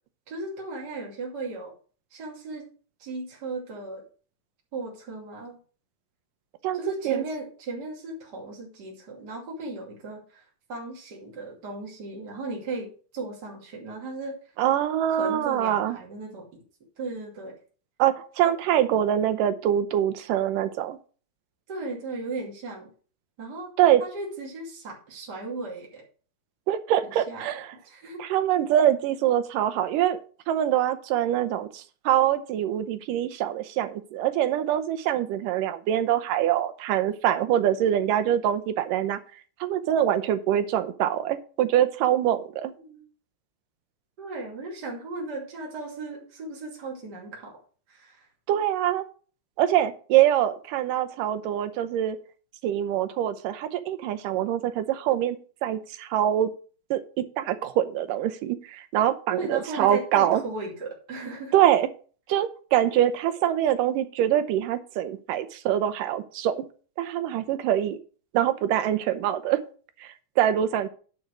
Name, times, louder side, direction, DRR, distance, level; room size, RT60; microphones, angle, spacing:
voice 1, 0.3-1.7 2.1-2.7 3.0-4.0 4.7-5.6 6.7-10.4 10.7-14.4 15.1-16.5 17.0-17.5 21.7-22.9 23.4-23.7 24.0-26.0 27.0-27.5 27.8-28.2 42.7-43.0 44.2-47.6 47.9-48.3 59.3-61.5, right 3 dB, 30° right, -2 dB, 2.9 m, -36 dB
voice 2, 14.6-16.0 18.0-21.0 23.8-24.0 26.7-27.7 28.2-30.2 30.5-39.2 39.6-42.7 48.5-49.0 49.6-52.2 52.6-55.4 55.6-56.5 56.9-60.4 61.5-61.9 62.3-66.6 67.0-68.0 68.3-69.6 70.0-70.9, right 11 dB, 75° right, 10 dB, 2.3 m, -24 dB
10.5 x 5.2 x 6.1 m, 0.40 s
omnidirectional pair, 4.1 m